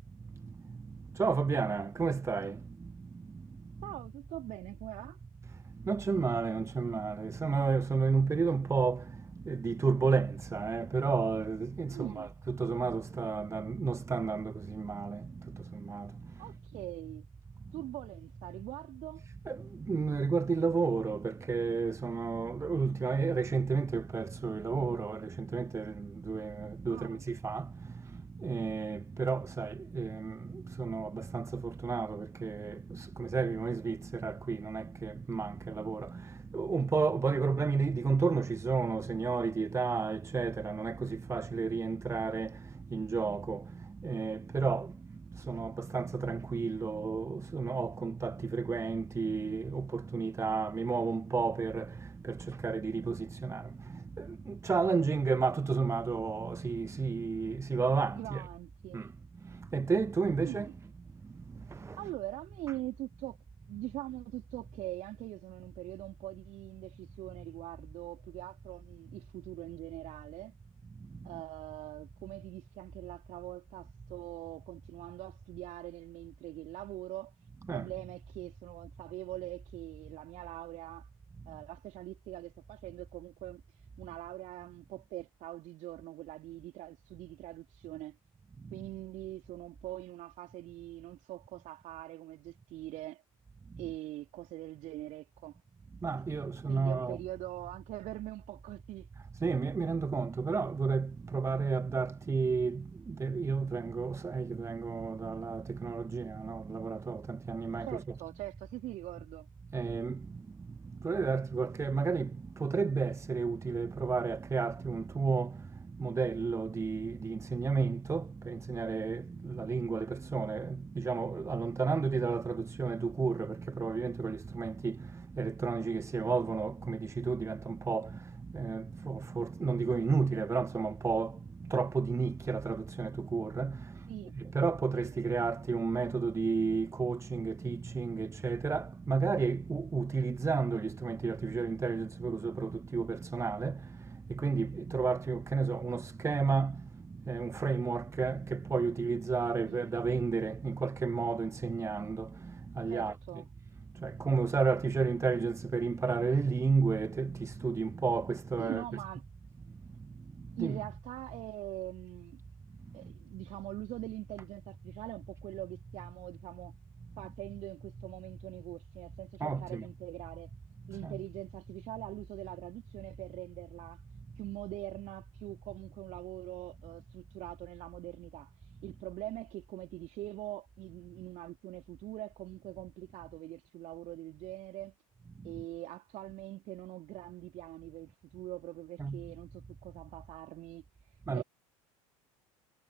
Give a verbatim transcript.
Ciao Fabiana, come stai? Ciao, tutto bene? Come va? Non c'è male, non c'è male. Sono, sono in un periodo un po' eh, di turbolenza, eh, però eh, Mm, insomma, tutto sommato sta andan- non sta andando così male, tutto sommato. ok, turbolenza riguardo? Eh, mh, Riguardo il lavoro, perché sono ultima- recentemente ho perso il lavoro, recentemente due, due o tre Ah, mesi fa, eh, però sai, ehm, sono abbastanza fortunato perché, s- come sai, vivo in Svizzera, qui non è che manca il lavoro. Un po', un po' di problemi di, di contorno ci sono, seniority, età, eccetera, non è così facile rientrare in gioco, eh, però sono abbastanza tranquillo, sono- ho contatti frequenti, opportunità, mi muovo un po' per, per cercare di riposizionarmi. Eh, Challenging, ma tutto sommato si, si- si va si va avanti. ecco. avanti. Mm. E te, tu invece? Mm. Allora, a me tutto, diciamo tutto ok, anche io sono in un periodo un po' di indecisione riguardo più che altro mm, il futuro in generale. Eh, come ti dissi anche l'altra volta, sto continuando a studiare nel mentre che lavoro. Il Eh, problema è che sono consapevole che la mia laurea, eh, la specialistica che sto facendo è comunque una laurea un po' persa oggigiorno, quella di, di tra- studi di traduzione. Quindi sono un po' in una fase di non so cosa fare, come gestire e cose del genere, ecco. ma io Quindi è un sono... periodo anche per me un po' così. Sì, mi, mi rendo conto, però vorrei provare a darti... de- Io vengo, sai che vengo dalla tecnologia, no? Ho lavorato tanti anni in Microsoft. Certo, certo, sì, sì, ricordo. Ehm, Vorrei darti qualche, magari potrebbe essere utile provare a crearti un tuo modello di, di insegnamento per insegnare la lingua alle persone, diciamo allontanandoti dalla traduzione to cure, perché probabilmente con gli strumenti elettronici che si evolvono, come dici tu, diventa un po', eh, for- for- non dico inutile, però insomma un po' troppo di nicchia la traduzione to cure. Sì, Eh, Però potresti crearti un metodo di coaching, teaching, eccetera, magari u- utilizzando gli strumenti di artificial intelligence per uso produttivo personale e quindi trovarti, che ne so, uno schema, eh, un framework che puoi utilizzare per- da vendere in qualche modo insegnando agli altri. certo. Cioè, come usare l'artificial intelligence per imparare le lingue, te- ti studi un po' questo... Sì, eh, no, questo- ma in Dimmi. realtà è, mh, eh, diciamo, l'uso dell'intelligenza artificiale è un po' quello che stiamo, diciamo, facendo in questo momento nei corsi, nel senso cercare di Ottimo. integrare Sì. l'intelligenza artificiale all'uso della traduzione per renderla più moderna, più comunque un lavoro, eh, strutturato nella modernità. Il problema è che, come ti dicevo, in, in una visione futura è comunque complicato vedersi un lavoro del genere e attualmente non ho grandi piani per il futuro proprio perché non so su cosa basarmi. Ma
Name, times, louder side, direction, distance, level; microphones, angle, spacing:
voice 1, 1.1-2.6 5.8-9.0 9.5-15.3 15.5-16.1 19.5-27.7 28.4-42.5 42.9-43.6 44.0-44.9 45.3-53.7 54.2-58.5 58.9-59.1 59.7-60.7 61.7-62.0 77.7-77.9 96.0-97.2 99.4-108.1 109.7-110.2 111.0-112.3 112.6-115.5 116.0-125.1 125.3-128.2 128.5-131.4 131.6-133.9 134.3-143.8 144.3-146.8 147.3-153.1 154.0-159.0 160.6-160.8 169.4-169.9 171.0-171.2 189.0-189.2 191.3-191.4, right 5 dB, 15° right, 1.1 m, -32 dB
voice 2, 3.8-5.2 11.9-12.3 16.4-17.3 17.7-19.2 26.9-27.2 49.4-49.6 58.2-59.0 60.4-60.6 62.0-63.4 63.7-70.5 71.2-77.3 77.7-81.1 81.5-83.6 84.0-88.1 88.7-93.2 93.8-95.6 96.7-99.1 107.8-109.5 134.1-134.3 134.9-135.1 149.6-149.9 152.9-153.4 158.6-159.2 160.6-162.4 162.9-166.7 167.2-170.5 170.9-174.0 174.4-184.9 185.4-190.8 191.3-191.4, right 16 dB, 45° right, 3.2 m, -43 dB
figure-of-eight pair, 75°, 18 cm